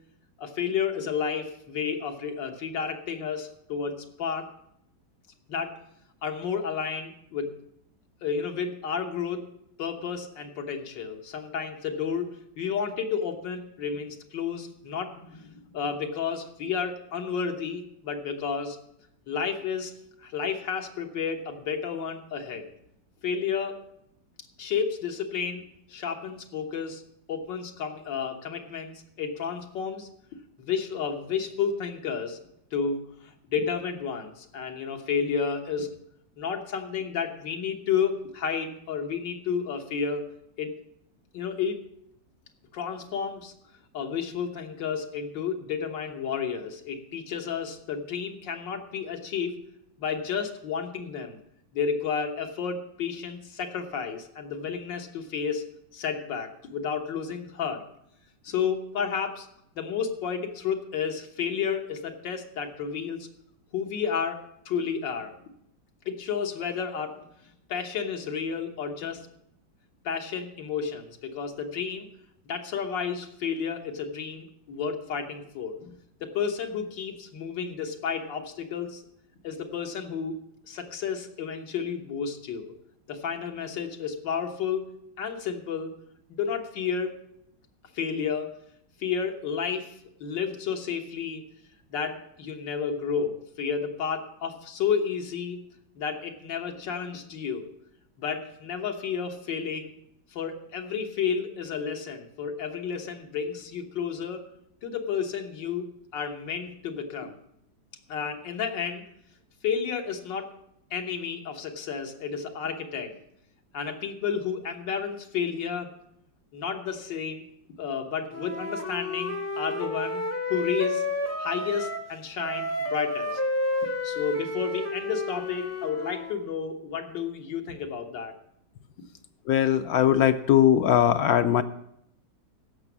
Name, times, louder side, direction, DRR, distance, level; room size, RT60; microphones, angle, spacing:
voice 1, 0.4-4.5 5.5-5.8 6.2-7.5 8.2-9.5 9.8-18.8 19.3-19.9 20.2-22.7 23.2-23.8 24.6-25.6 25.9-27.0 27.3-30.1 30.6-32.4 32.7-35.9 36.4-40.3 40.6-40.7 41.3-41.8 42.7-43.5 43.9-49.6 50.0-51.4 51.7-55.7 55.9-57.8 58.4-59.5 59.8-63.3 63.7-65.3 66.1-67.2 67.7-69.3 70.1-72.1 72.5-76.0 76.2-79.0 79.4-80.4 80.7-82.7 83.1-84.9 85.2-85.9 86.3-87.1 87.9-88.5 89.0-89.9 90.2-91.4 91.9-95.6 96.0-97.7 98.2-99.9 100.3-104.4 104.8-107.3 108.1-109.1 109.6-110.5 110.9-113.2 113.7-115.9 116.5-117.4 117.8-120.2 120.5-121.1 121.4-123.4 123.8-128.3, left 6 dB, 90° left, 3 dB, 1.9 m, -31 dB
Wind instrument woodwind instrument, 118.3-122.1 122.4-126.4, left 2 dB, 20° left, 0.4 m, -31 dB
voice 2, 129.5-131.6, left 10 dB, 70° left, 11 dB, 0.9 m, -20 dB
15.5 x 6.0 x 6.0 m, 0.75 s
omnidirectional pair, 1.9 m